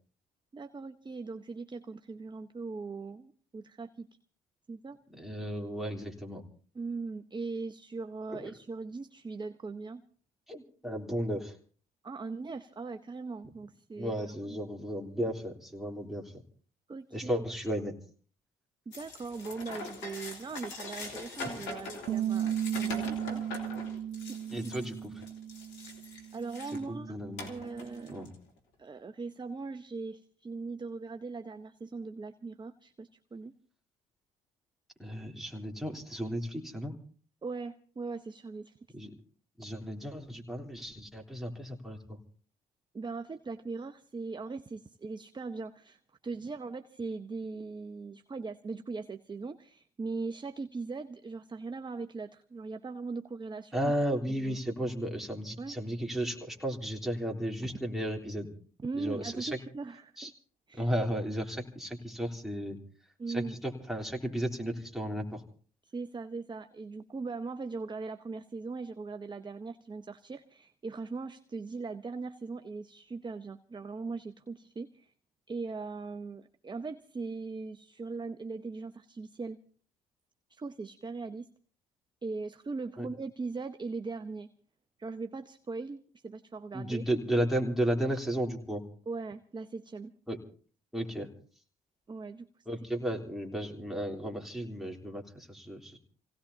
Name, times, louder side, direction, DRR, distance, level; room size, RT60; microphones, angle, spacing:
voice 1, 0.5-4.1 4.7-5.0 6.7-10.0 12.0-14.1 16.9-17.5 18.9-23.4 24.3-24.6 26.3-27.1 27.5-28.2 28.8-33.5 37.4-38.8 42.9-53.9 54.3-54.6 55.6-55.8 58.8-60.3 60.7-60.9 63.2-63.5 65.9-75.1 75.5-79.6 80.5-81.5 82.2-84.5 85.0-87.0 89.1-90.1 92.1-92.5, right 4 dB, 25° right, 9 dB, 0.9 m, -40 dB
voice 2, 5.1-6.4 8.3-8.5 10.5-11.6 13.9-16.3 17.1-17.9 24.5-25.1 26.7-27.5 28.1-28.3 35.0-37.0 38.9-39.1 39.6-42.2 53.7-58.5 58.9-59.6 60.2-60.3 60.7-62.8 63.3-65.4 83.0-83.1 86.7-88.8 90.3-90.4 90.9-91.3 92.7-96.0, equal, ahead, 0 dB, 3.5 m, -34 dB
sound 1, 18.9-26.9 27.4-28.3, left 2 dB, 75° left, 3.1 m, -43 dB
Bass guitar, 22.1-28.3, right 9 dB, 55° right, 0.9 m, -36 dB
29.0 x 17.5 x 2.8 m, 0.43 s
hypercardioid pair, 55°, 19 cm